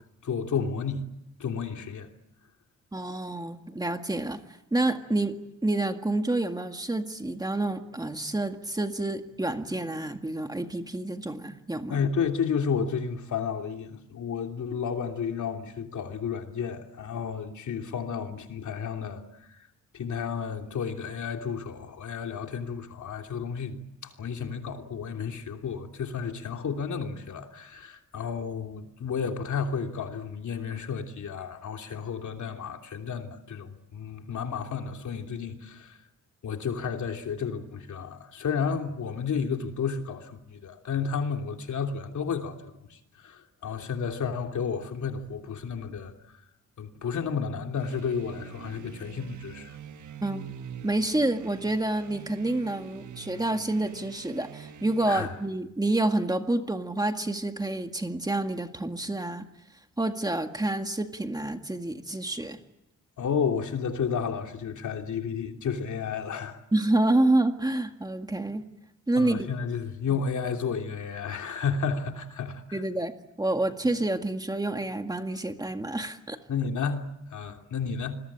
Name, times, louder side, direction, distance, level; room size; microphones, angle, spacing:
voice 1, 0.2-1.0 1.4-2.1 11.9-19.2 19.5-19.7 19.9-36.0 36.4-46.1 46.8-49.8 55.1-55.3 63.2-66.6 69.1-72.8 76.5-78.1, left 6 dB, 70° left, 3.2 m, -32 dB
voice 2, 2.9-4.4 4.7-5.4 5.6-12.0 50.2-50.5 50.8-59.4 60.0-62.6 66.7-68.6 69.1-69.5 70.1-70.2 72.7-73.1 73.4-76.4, right 2 dB, 10° right, 1.9 m, -28 dB
sound 1, 47.7-55.6, right 9 dB, 70° right, 1.4 m, -44 dB
27.5 x 22.0 x 8.7 m
wide cardioid pair, 135°, 31 cm